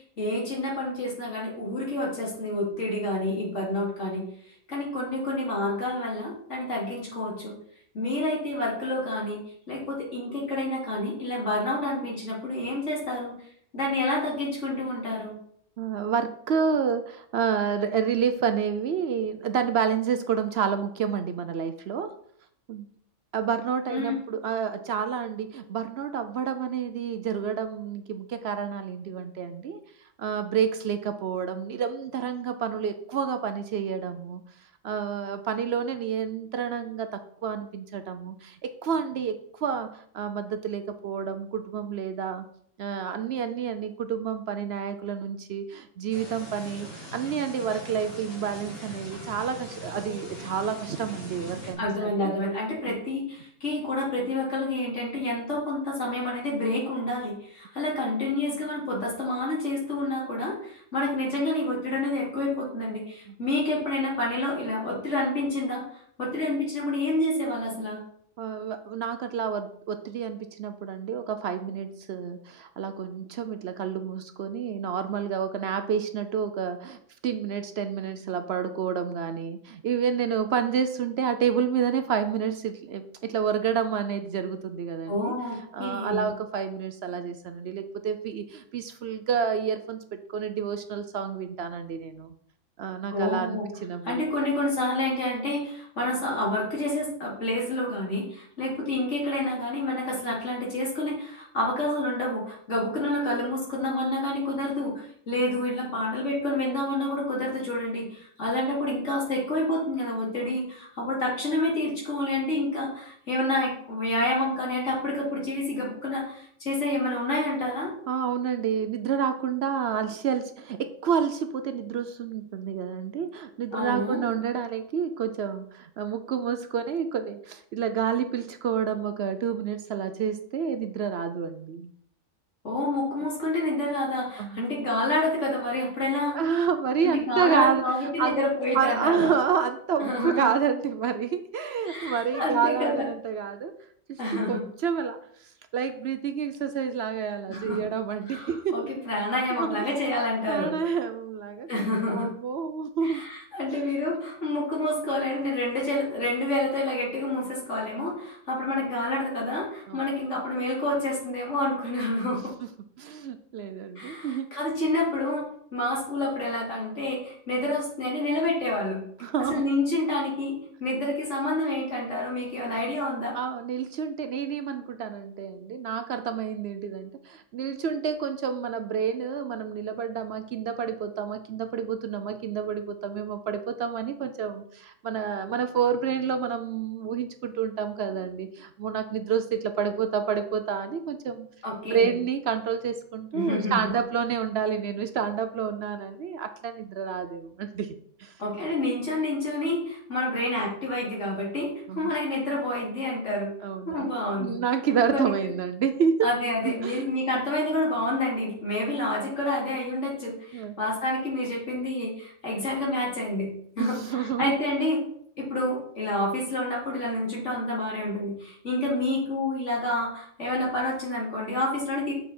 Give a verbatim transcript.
ఏ చిన్న పని చేసినా గానీ ఊరికే వచ్చేస్తుంది ఒత్తిడి గానీ, ఈ బర్న్‌ఔట్ కానీ. కానీ కొన్ని కొన్ని మార్గాల వల్ల దాన్ని తగ్గించుకోవచ్చు. మీరైతే వర్క్‌లో కానీ, లేకపోతే ఇంకెక్కడైనా కానీ ఇలా బర్న్‌ఔట్ అనిపించినప్పుడు ఏం చేస్తారు? దాన్ని ఎలా తగ్గించుకుంటూ ఉంటారు? ఆ! వర్క్ ఆహ్, రి రిలీఫ్ అనేవి దాన్ని బ్యాలెన్స్ చేసుకోవడం చాలా ముఖ్యమండి మన లైఫ్‌లో. హ్మ్. ఆ బర్న్‌ఔట్ హ్మ్. అయినప్పుడు ఆహ్, చాలా అండి. బర్న్‌ఔట్ అవ్వడం అనేది జరగడానికి ముఖ్య కారణాలు ఏంటివంటే అండి, ఆహ్, బ్రేక్స్ లేకపోవడం, నిరంతరంగా పనులు ఎక్కువగా పని చేయడము, ఆహ్, పనిలోనే నియంత్రణంగా తక్కువ అనిపించటము, ఎక్కువ అండి ఎక్కువ ఆహ్, మద్దతు లేకపోవడం, కుటుంబం లేదా ఆహ్, అన్నీ, అన్నీ, అన్నీ కుటుంబం, పని, నాయకుల నుంచి జీవితం, పని అన్నీ అండి. వర్క్ లైఫ్ ఇంబాలన్స్ అనేది చాలా కష్ అది చాలా కష్టమండి ఎవరికైనా అర్థమైంది. సరే. అర్థమైంది. అంటే హ్మ్. ప్రతికి కూడా ప్రతి ఒక్కళ్ళకి ఏంటంటే ఎంతో కొంత సమయం అనేది బ్రేక్ ఉండాలి. అలా కంటిన్యూయస్‌గా మనం పొద్దస్తమానం చేస్తూ ఉన్నా కూడా మనకి నిజంగానే ఈ ఒత్తిడి అనేది ఎక్కువైపోతుందండి. మీకెప్పుడైనా పనిలో ఇలా ఒత్తిడి అనిపించిందా? ఒత్తిడి అనిపించినప్పుడు ఏం చేసేవాళ్ళసల? ఆహ్, వ నాకట్లా ఒత్ ఒత్తిడి అనిపించినప్పుడండి ఒక ఐదు మినిట్స్ అలా కొంచెం ఇట్లా కళ్ళు మూసుకొని నార్మల్‌గా ఒక న్యాప్ ఏసినట్టు ఒక పదిహేను మినిట్స్, పది మినిట్స్ అలా పడుకోవడం గానీ, ఈవెన్ నేను పని చేస్తుంటే ఆ టేబుల్ మీదనే ఐదు మినిట్స్ ఇట్ల ఇట్లా ఒరగడం అనేది జరుగుతుంది గదండీ! ఓకే. ఆహ్, అలా ఒక ఐదు మినిట్స్ అలా చేశానండి. లేకపోతే పీ పీస్‌ఫుల్‌గా ఇయర్‌ఫోన్స్ పెట్టుకొని డివోషనల్ సాంగ్ వింటానండి నేను. ఆహ్, నాకలా ఓహ్! అంటే అనిపించినప్పుడు. కొన్ని కొన్ని సార్లేంటి అంటే, మన స ఆ వర్క్ చేసే స్ ప్లేస్‌లో గానీ, లేకపోతే ఇంకెక్కడైనా గానీ, మనకసలు అట్లాంటివి చేసుకునే అవకాశాలుండవు. గబుక్కున అలా కళ్ళు మూసుకుందామన్నా కానీ కుదరదు. లేదు ఇట్లా పాటలు పెట్టుకొని విందామన్నా కూడా కుదరదు చూడండి. అలాంటప్పుడు ఇంకాస్త ఎక్కువైపోతుంది కదా ఒత్తిడి. అప్పుడు తక్షణమే తీర్చుకోవాలి అంటే, ఇంకా ఏమన్నా వ్యాయామం కానీ, అంటే అప్పటికప్పుడు చేసి గబుక్కున చేసేయి ఏమైనా ఉన్నాయంటారా? ఆ! అవునండి. నిద్ర రాకుండా అలిసి, అలిసి ఎక్కువ అలసిపోతే నిద్రొస్తుంటుంది గదండీ! నిద్ర అవును. రాకుండా ఉండడానికి కొంచెం ఆహ్, ముక్కు మూసుకొని కొన్ని ఇట్లా గాలి పీల్చుకోవడం ఒక రెండు మినిట్స్ అలా చేస్తే నిద్ర రాదు అండి. ఓహ్! ముక్కు మూసుకుంటే నిద్ర రాదా? ఆ! అంటే గాలాడదు కదా! మరి అప్పుడెలా? మరీ అంటే అంత గాలాడదు గాదు. కాబట్టి నిద్ర అదంత మ పోయిద్దంటారా? అంత ఉప్పు కాదండి మరి. మరీ అంతే కదా! గాలాడినంత గాదు. జస్ట్ కొంచెం అలా లైక్ బ్రీతింగ్ ఎక్సర్‌సైజ్ లాగా అలా చేయడం అండి. ఓకే. ప్రాణాయామంలాగా చేయాలంటారు. ప్రాణాయామంలాగా కొంచెం అమ్మో! అంటే మీరు ముక్కు మూసుకోవాలంటే రెండు చేలు రెండు వేళ్ళతో ఇలా గట్టిగా మూసేసుకోవాలేమో. అప్పుడు మనకి గాలాడదు కదా! ఆ! మనకింక అప్పుడు మెలుకువ వచ్చేస్తుందేమో అనుకున్నాను. లేదండి. కాదు చిన్నప్పుడు మా స్కూల్ అప్పుడు ఎలాగంటే నిద్రొస్తుందని నిలబెట్టేవాళ్ళు. అసలు నించుంటానికి, నిద్రకి సంబంధం ఏంటంటారు? మీకేమైనా ఐడియా ఉందా? ఆ! నిల్చుంటే నేనేమనుకుంటానంటే అండి, నాకర్థమైందేంటిదంటే, నిల్చుంటే కొంచెం మన బ్రెయిన్ మనం నిలబడ్డామా, కింద పడిపోతామా, కింద పడిపోతున్నామా, కింద పడిపోతామేమో, పడిపోతామని కొంచెం మన మన ఫోర్ బ్రెయిన్‌లో మనం ఊహించుకుంటూ ఉంటాం కదండీ! అమ్మో! నాకు నిద్రొస్తే ఇట్లా పడిపోతా, పడిపోతా అని కొంచెం ఓకే. బ్రెయిన్‌ని కంట్రోల్ చేసుకుంటూ స్టాండప్‌లోనే ఉండాలి నేను, స్టాండప్‌లో ఉన్నానని అట్లా నిద్ర రాదేమో అండి. ఓకే. అంటే నించొని, నించొని మన బ్రెయిన్ యాక్టివ్ అయిద్ది కాబట్టి ఆ! మనకి నిద్ర పోయిద్ది అంటారు. హ్మ్. అవునండి. బావుంది. నాకిది కొన్ని కొన్ని అర్థమైందండి. అదే. అదే. మీరు మీకర్థమైంది కూడా బావుందండి. మేబీ లాజిక్ కూడా అదే అయ్యుండొచ్చు. ఆ! వాస్తవానికి మీరు చెప్పింది ఎగ్జాక్ట్‌గా మ్యాచ్ అయింది. అయితే అండి ఇప్పుడు ఇలా ఆఫీస్‌లో ఉన్నప్పుడు ఇలా నుంచుంటం అంతా బానే ఉంటుంది. ఇంకా మీకు ఇలాగా ఏమైనా పనొచ్చిందనుకోండి ఆఫీస్‌లోనే తి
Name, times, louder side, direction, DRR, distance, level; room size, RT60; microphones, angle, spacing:
voice 1, 0.2-4.2 4.7-7.5 7.9-9.4 9.7-13.3 13.7-15.4 23.9-24.2 51.8-68.0 85.1-86.3 93.1-93.7 94.0-117.9 123.7-124.2 132.6-136.4 137.0-139.3 140.0-140.5 141.8-143.1 144.2-144.6 147.5-147.8 148.3-150.7 151.7-152.3 153.0-162.5 164.0-169.0 169.5-173.4 191.6-192.1 193.3-193.9 198.4-203.5 203.9-204.5 205.1-205.3 206.2-213.5 213.8-215.0 215.4-222.1, left 1 dB, 70° left, -4 dB, 2.8 m, -28 dB
voice 2, 15.8-22.2 22.7-22.9 23.3-29.8 30.2-34.4 34.8-42.5 42.8-52.3 52.8-53.0 63.3-63.4 68.4-85.3 85.7-92.3 92.8-94.2 114.2-114.3 118.1-131.9 134.4-134.6 136.3-138.4 138.7-143.7 144.1-148.9 149.5-149.9 150.5-153.2 153.7-153.8 159.9-160.0 162.4-162.7 163.0-164.5 169.2-169.7 173.3-191.5 191.9-198.3 201.9-202.1 203.6-206.3 206.6-207.0 210.5-210.8 213.8-214.5, right 7 dB, 65° right, 9 dB, 0.7 m, -29 dB
sound 1, 46.1-51.7, equal, 50° left, 2.3 m, -41 dB
7.6 x 4.5 x 4.2 m, 0.64 s
omnidirectional pair, 1.3 m